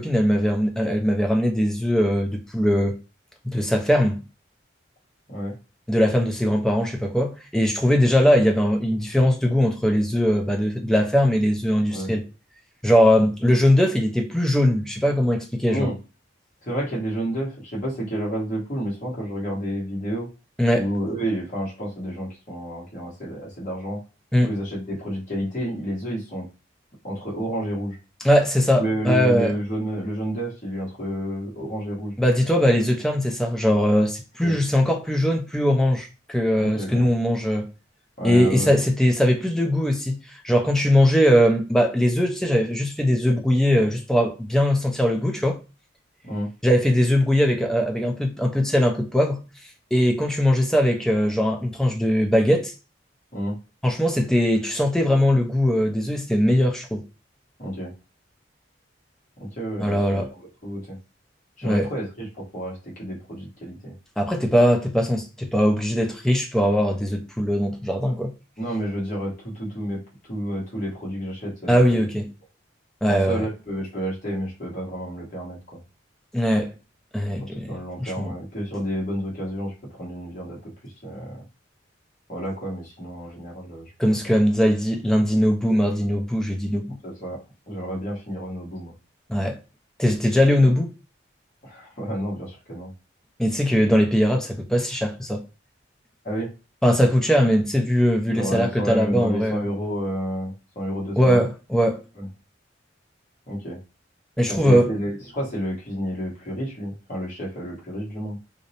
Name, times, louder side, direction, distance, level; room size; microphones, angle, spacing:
voice 1, 0.0-3.0 3.4-4.2 5.9-12.2 12.8-15.9 20.6-20.8 24.3-24.5 28.2-29.5 32.2-37.7 38.2-45.6 46.6-49.4 49.9-52.7 53.8-57.0 59.8-60.3 61.6-61.9 64.2-68.3 71.7-72.2 73.0-73.5 76.3-76.7 77.1-78.3 84.0-86.9 89.3-89.6 90.0-90.9 93.4-95.4 96.8-99.7 101.2-102.0 104.4-104.9, equal, 5° left, 0.3 m, -20 dB
voice 2, 16.6-20.3 20.7-24.0 24.4-26.4 27.0-28.0 28.7-32.1 34.4-34.6 36.6-37.1 38.2-38.7 46.2-46.5 53.3-53.6 57.6-57.9 59.4-60.3 60.6-61.0 61.6-63.9 68.6-70.0 70.3-72.0 73.1-75.6 77.5-79.7 80.0-80.6 80.8-81.4 82.3-84.2 87.0-87.4 87.7-88.9 91.6-92.9 96.2-96.5 98.3-101.5 102.2-102.3 103.5-103.8 104.5-108.4, equal, 40° left, 1.1 m, -30 dB
2.5 x 2.0 x 2.8 m
head